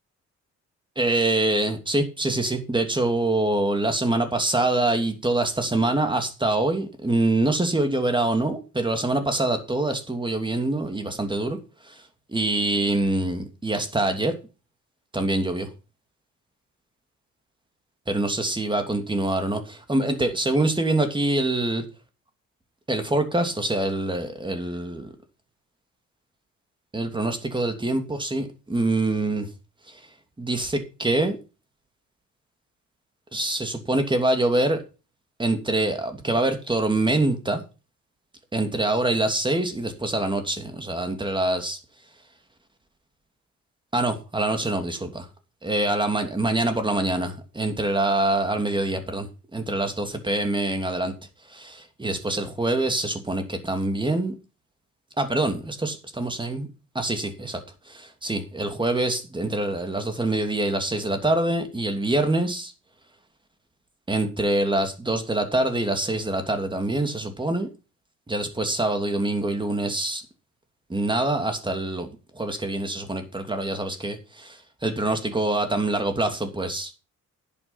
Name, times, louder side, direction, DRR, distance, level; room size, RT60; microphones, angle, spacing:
voice 1, 1.0-11.6 11.8-12.0 12.3-14.3 15.1-15.7 18.1-21.8 22.9-25.1 26.9-29.5 29.9-30.0 30.4-31.4 33.3-34.8 35.4-37.6 38.5-41.8 43.9-45.3 45.6-51.1 51.5-54.3 55.2-56.7 56.9-57.6 57.9-62.7 64.1-67.7 68.3-70.2 70.9-76.9, right 2 dB, 15° right, 7 dB, 2.8 m, -25 dB
10.5 x 7.7 x 5.7 m, 0.32 s
cardioid pair, 90°, 30 cm